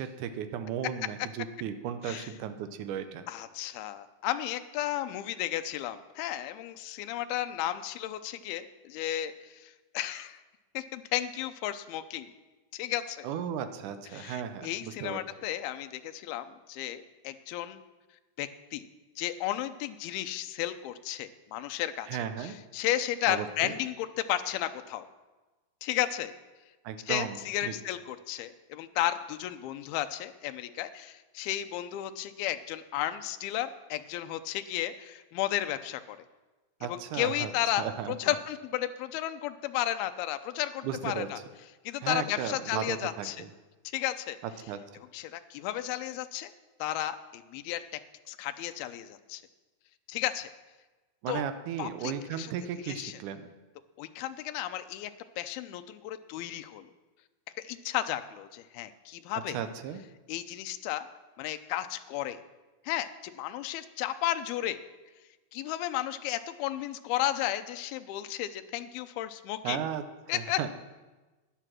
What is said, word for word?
এর থেকে এটা মন নাকি যুক্তি কোনটার সিদ্ধান্ত ছিল এটা? আচ্ছা। আমি একটা মুভি দেখেছিলাম। হ্যাঁ? এবং সিনেমাটার নাম ছিল হচ্ছে গিয়ে যে 'থ্যাংক ইউ ফর স্মোকিং।' ঠিক আছে? ও আচ্ছা, আচ্ছা। হ্যাঁ, হ্যাঁ এই বুঝতে পারছি। সিনেমাটাতে আমি দেখেছিলাম যে একজন ব্যক্তি যে অনৈতিক জিনিস সেল করছে মানুষের কাছে, হ্যাঁ, হ্যাঁ। সে সেটার অবশ্যই। ব্র্যান্ডিং করতে পারছে না কোথাও। ঠিক আছে? সে একদম সিগারেট ঠিক। সেল করছে এবং তার দুই জন বন্ধু আছে আমেরিকায়। সেই বন্ধু হচ্ছে গিয়ে একজন আর্মস ডিলার, একজন হচ্ছে গিয়ে মদের ব্যবসা করে। এবং আচ্ছা, কেউই তারা আচ্ছা। প্রচারণ মানে প্রচারণ করতে পারে না তারা। প্রচার করতে বুঝতে পারে না। পারছি। কিন্তু হ্যাঁ, তারা একটা ব্যবসা চালিয়ে লালসা যাচ্ছে। থাকে। ঠিক আছে? আচ্ছা, আচ্ছা। এবং সেটা কিভাবে চালিয়ে যাচ্ছে? তারা এই মিডিয়ার ট্যাকটিক্স খাটিয়ে চালিয়ে যাচ্ছে। ঠিক আছে? তো মানে আপনি পাবলিক এর ঐখান সাথে থেকে কি রিলেশন। শিখলেন? তো ঐখান থেকে না আমার এই একটা প্যাশন নতুন করে তৈরি হলো। একটা ইচ্ছা জাগলো যে হ্যাঁ, কিভাবে আচ্ছা, আচ্ছা। এই জিনিসটা মানে কাজ করে। হ্যাঁ? যে মানুষের চাপার জোরে কিভাবে মানুষকে এত কনভিন্স করা যায় যে সে বলছে যে থ্যাংক ইউ ফর স্মোকিং। আচ্ছা।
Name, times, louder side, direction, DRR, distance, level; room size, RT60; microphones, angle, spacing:
voice 1, 0.0-3.3 13.2-15.2 22.1-22.6 23.3-23.7 26.8-27.7 36.8-37.5 37.8-38.1 40.8-41.3 42.0-43.5 44.6-45.0 51.2-53.5 59.5-60.0 69.6-70.7, right 8 dB, 75° right, 9 dB, 1.9 m, -35 dB
voice 2, 3.3-10.4 10.7-12.3 12.7-13.3 14.1-17.8 18.4-18.8 19.2-22.1 22.4-25.1 25.8-26.3 27.1-36.2 36.8-37.9 38.2-41.4 41.9-43.4 43.9-44.4 45.1-46.5 46.8-48.0 48.3-49.4 50.1-50.5 51.3-51.4 51.8-52.5 52.8-53.2 54.0-55.1 55.4-56.9 57.6-59.6 60.3-61.1 61.4-62.4 62.8-64.8 65.5-69.8 70.3-70.7, left 13 dB, 90° left, 9 dB, 2.6 m, -33 dB
12.5 x 10.0 x 6.2 m, 1.2 s
omnidirectional pair, 4.3 m